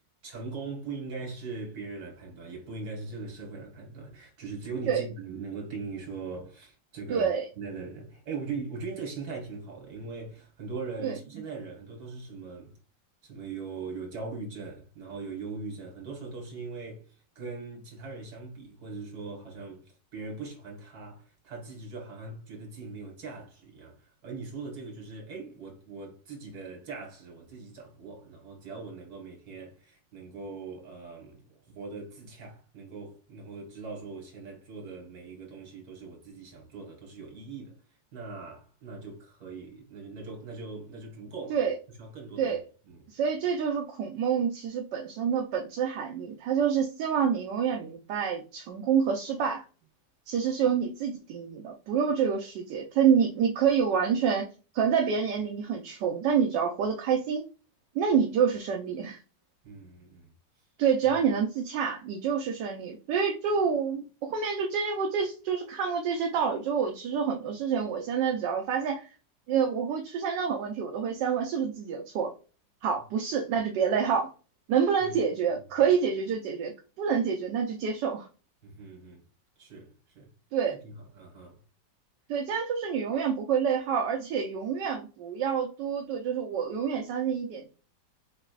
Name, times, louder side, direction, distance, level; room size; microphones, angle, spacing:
voice 1, 0.2-7.3 7.6-12.7 13.2-17.1 17.4-37.7 38.1-41.7 42.0-42.6 42.9-43.1 59.6-60.3 61.0-61.1 75.0-75.2 78.6-79.2 79.6-80.3 80.7-81.6, right 4 dB, 60° right, 2.1 m, -40 dB
voice 2, 7.1-7.4 11.0-11.2 41.5-41.7 42.4-42.6 43.1-49.6 50.3-54.5 54.7-57.4 57.9-59.2 60.8-69.1 69.5-72.3 72.8-74.3 74.7-76.7 77.0-78.3 80.5-80.8 82.3-87.7, right 7 dB, 75° right, 1.3 m, -27 dB
5.0 x 3.3 x 2.4 m
omnidirectional pair, 1.9 m